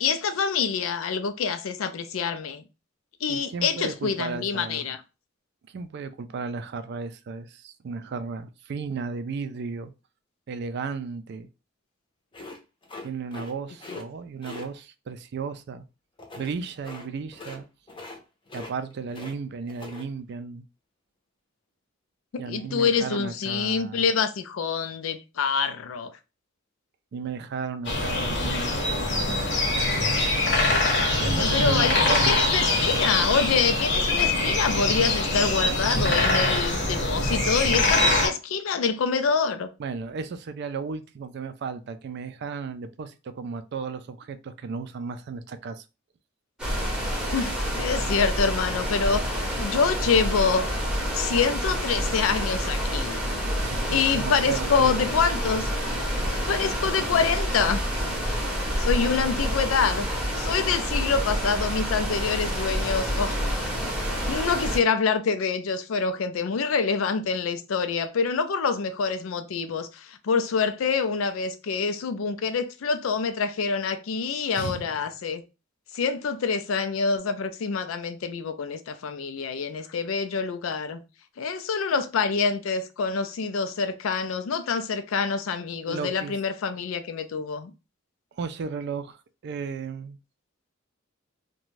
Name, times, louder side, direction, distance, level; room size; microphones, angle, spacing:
voice 1, 0.0-2.6 3.2-5.0 13.9-14.0 22.3-26.1 31.1-39.7 47.3-50.7 51.1-53.2 53.9-55.7 56.3-57.8 58.8-60.1 60.3-63.4 64.3-75.4 75.9-81.0 81.4-87.7, left 5 dB, 90° left, 0.4 m, -26 dB
voice 2, 3.3-4.9 5.7-9.9 10.5-11.5 13.0-15.8 16.4-17.6 18.5-20.6 22.4-24.1 27.1-28.8 31.2-32.5 39.8-45.8 53.6-55.1 74.6-74.9 85.9-86.4 88.3-90.2, right 5 dB, 55° right, 0.3 m, -34 dB
sound 1, 12.3-13.5 13.8-14.0 14.4-14.7 16.2-16.5 16.8-17.1 17.3-17.6 17.9-18.2 18.5-19.3 19.7-20.0, left 2 dB, 25° left, 0.6 m, -41 dB
sound 2, 27.8-38.3, left 2 dB, 60° left, 0.8 m, -23 dB
sound 3, 46.6-64.8, equal, 5° right, 0.8 m, -28 dB
2.5 x 2.2 x 3.1 m
head